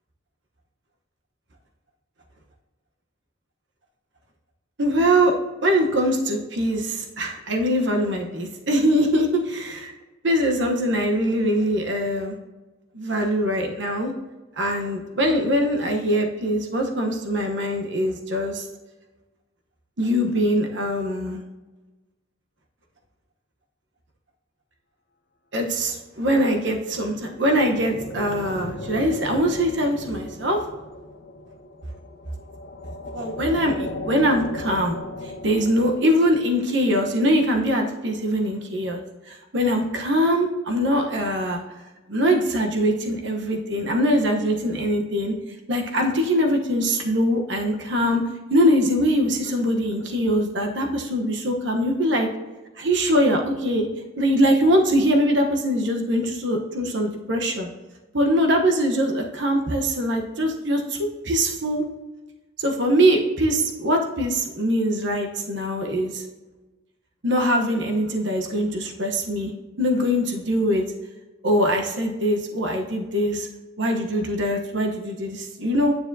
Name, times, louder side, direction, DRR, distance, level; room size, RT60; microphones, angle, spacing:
voice 1, 4.8-5.3 5.6-9.9 10.2-12.3 12.9-14.1 14.6-18.7 20.0-21.4 25.5-30.6 33.1-35.0 35.2-39.0 39.3-41.6 42.1-45.3 45.7-48.2 48.5-52.3 52.8-53.9 54.2-57.7 58.1-61.8 62.6-66.2 67.2-69.5 69.8-70.8 71.4-73.5 73.8-76.0, equal, 60° right, 2 dB, 1.1 m, -22 dB
sound 1, 26.8-35.7, left 1 dB, 50° left, 0.6 m, -36 dB
9.6 x 6.9 x 2.8 m, 1.2 s
head